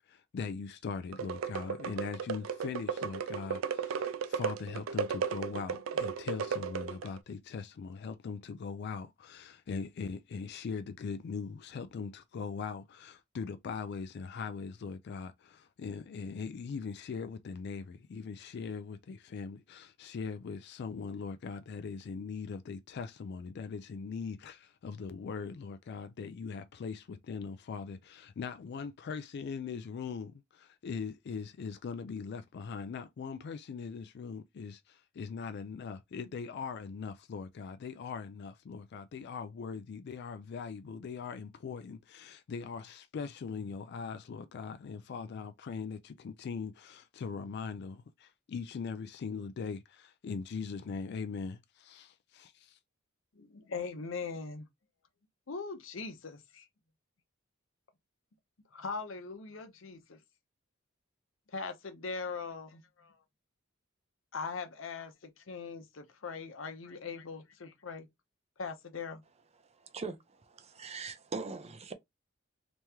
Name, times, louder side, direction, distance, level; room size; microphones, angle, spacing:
voice 1, 0.1-52.8, left 5 dB, 55° left, 0.3 m, -40 dB
sound 1, 1.1-7.2, right 6 dB, 85° right, 0.4 m, -35 dB
voice 2, 53.3-54.7 55.5-56.7 58.7-60.2 61.5-63.2 64.3-68.1 68.6-69.2, left 4 dB, 70° left, 0.8 m, -41 dB
voice 3, 69.8-71.9, right 4 dB, 35° right, 0.5 m, -41 dB
3.0 x 2.9 x 3.5 m
head